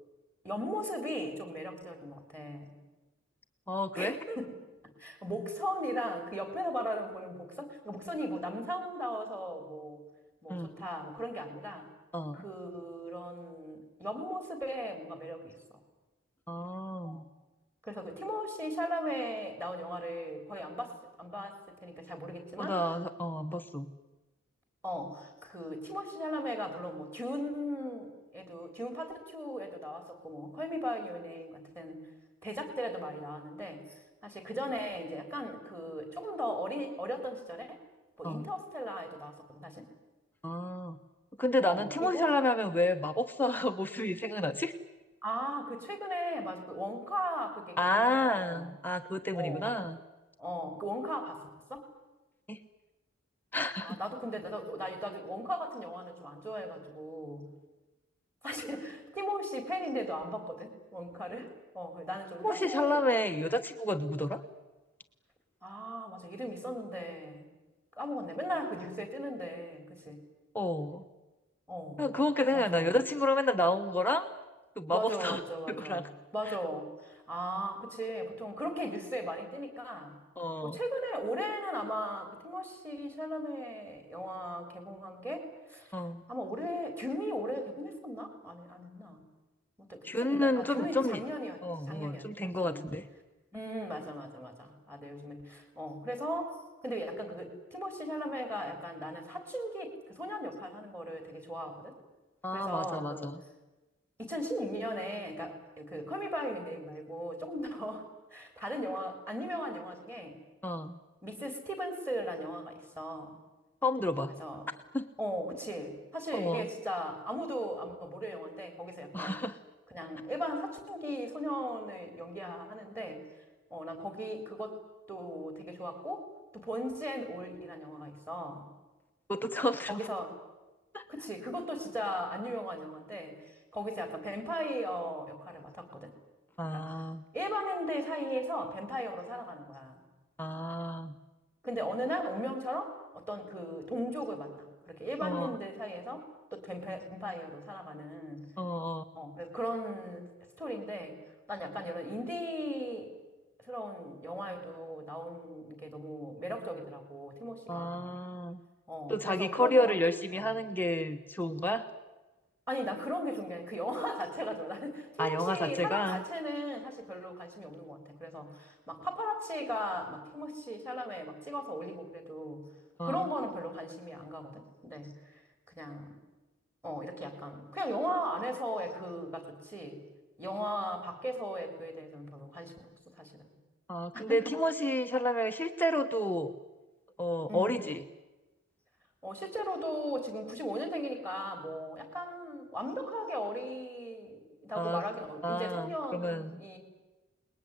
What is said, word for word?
옆모습이 좀 매력적인 것 같아. 어, 그래? 목선이랑 그 옆에서 말하는 거는 목선? 그러니까 목선이 뭐 남성다워서 뭐, 뭐 음. 좋다 뭐 그런 게 아니라 어. 그런 옆모습에 뭔가 매력이 있어. 어. 그래서 그 티모시 샬라메 나온 영화를 거의 안 봤, 안 봤을 테니까 잘 모르겠지만 나, 어, 안 봤어. 어, 그 티모시 샬라메가 물론 뭐 듄에도 듄 파트 투에도 나왔었고 뭐 콜 미 바이 유어 네임 같은 대작들에도 많이 나왔는데 사실 그 전에 이제 약간 그 조금 더 어리 어렸던 시절에 뭐 어. 인터스텔라에도 나왔었거든 사실. 아, 근데 나는 어, 티모시 그리고 샬라메 하면 왜 마법사 모습이 생각나지? 아, 그 최근에 맞아 그 원카 그게 개봉했잖아. 아, 아, 그것 어, 때문이구나. 어, 그 원카 봤어, 봤어? 예? 아, 나도 근데 나도 나 나도 원카 같은 영화는 좀 안 좋아해가지고 사실 티모시 팬인데도 안 봤거든 원카를. 어, 그래, 나는 좀 티모시 현실. 샬라메 여자친구가 누구더라? 아, 맞아 이름 있었는데 까먹었네. 맨날 그 뉴스에 뜨는데, 그치? 어. 그냥 어, 그거밖에 생각이 안 나. 맞아. 여자친구랑 맨날 나온 거랑 그 맞아, 마법사 맞아, 거랑. 맞아. 맞아. 아, 그치. 보통 그렇게 뉴스에 많이 뜨니까. 뭐, 어. 최근에, 올해는 아마 그 티모시 샬라메 영화 개봉한 게, 어. 아마 올해, 듄이 올해 개봉했었나? 안, 안 했나? 뭐, 또 최근에, 듀는 아, 좀, 듄이 좀, 어, 작년이었지, 어, 좀 된 거 작년이었지. 같은데. 음, 맞아, 맞아, 맞아. 아, 네, 요즘에. 어, 그래서, 근데 약간 그, 티모시 샬라메가 약간 나는 사춘기 그 소년 역할 하는 거를 되게 좋아하거든? 아, 맞아, 그래서 맞아. 그, 이천십육 년에, 그러니까 그 컬미 바이 유 네임 말고 조금 더 다른 영화, 안 유명한 영화 중에 어. 미스 스티븐스라는 영화가 있어. 처음 들어봐. 그래서, 어, 그치. 사실 이게 어. 진짜 아무도 아무도 모르는 영화인데, 거기서 약간 그냥 일반 사춘기 소년을 연기하는데, 어, 난 거기 그것도 되게 좋았고, 또 번지 앤 올이라는 영화가 있어. 그것도 처음 들어봐. 거기서, 그치. 그것도 진짜 안 유명한 영화인데, 거기서 약간 뱀파이어 역할을 맡았거든. 그러니까 아, 일반인들 사이에서 뱀파이어로 살아가는 거야. 아, 근데 어느 날 운명처럼 어떤 그 동족을 만나. 그렇게 어, 일반인들 사이에서 또 뱀파- 뱀파이어로 살아가는 어, 어. 어, 그래서 그런 스토리인데 난 약간 이런 인디스러운 영화에도 나오는 게 너무 매력적이더라고, 티모시가. 아. 또 어, 자기 그래서 그런 커리어를 영화. 열심히 하는 게 좋은 거야? 아니, 나 그런 게 좋은 게 아니라 그 영화 자체가 좋아. 나는 아, 영화 티모시 사람 자체가? 자체는 사실 별로 관심이 없는 것 같아. 그래서 막 파파라치가 막 티모시 샬라메 막 찍어서 올리고 그래도 그런 어. 거는 별로 관심이 안 가거든. 근데 그냥 어 이렇게 약간 그냥 영화 안에서의 그가 좋지 영화 밖에서의 그에 대해서는 별로 관심이 없어 사실은. 아, 근데 티모시 샬라메 실제로도 어, 어리지? 음. 어, 실제로도 지금 구십오 년생이니까 뭐 약간 완벽하게 어리다고 아, 말하기는 어려워. 이제 아, 그러면 성년이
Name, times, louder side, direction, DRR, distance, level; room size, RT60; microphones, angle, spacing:
voice 1, 0.4-2.7 3.9-4.5 5.0-10.0 10.4-11.9 12.3-15.6 17.0-17.3 17.8-20.9 21.2-22.8 24.8-32.0 32.4-33.8 34.2-37.8 38.2-39.9 41.6-42.3 45.2-48.7 49.3-49.7 50.4-51.4 51.7-51.9 53.8-57.5 58.4-61.5 61.7-63.3 65.6-67.4 67.9-70.2 71.7-72.1 72.5-72.9 74.9-76.1 76.3-80.1 80.6-86.0 86.3-89.2 89.8-92.9 93.5-96.5 96.8-101.9 102.5-103.3 104.2-110.4 111.2-113.3 114.4-114.7 115.2-119.4 119.9-123.2 123.7-124.8 125.1-126.3 126.5-128.7 129.9-130.4 131.1-133.4 133.7-136.1 136.6-136.9 137.3-140.0 141.6-148.5 149.1-150.3 150.6-151.2 151.5-153.1 153.6-158.1 158.9-160.5 162.7-172.6 173.0-175.1 175.7-176.2 176.8-180.0 180.4-182.9 183.2-183.5 184.1-184.4 187.5-187.9 189.2-196.8, equal, 15° right, 5 dB, 3.7 m, -38 dB
voice 2, 3.7-4.2 10.5-10.9 12.1-12.4 16.5-17.3 22.6-23.9 38.2-38.5 40.4-41.0 41.4-44.7 47.8-50.0 52.5-52.6 53.5-54.0 62.4-64.4 70.5-71.0 72.0-74.3 74.8-75.4 75.7-76.1 80.4-80.8 85.9-86.2 90.0-91.2 91.6-93.0 102.4-103.4 110.6-111.0 113.8-114.3 114.9-115.1 116.3-116.7 119.1-119.6 129.3-130.0 130.9-131.0 136.6-137.2 140.4-141.1 145.2-145.5 148.6-149.0 157.7-158.6 159.1-161.9 165.2-166.2 173.0-173.2 183.9-186.5 187.2-188.0 194.8-195.0 195.4-196.6, left 1 dB, 10° left, 6 dB, 1.1 m, -31 dB
28.5 x 20.5 x 9.7 m, 1.1 s
head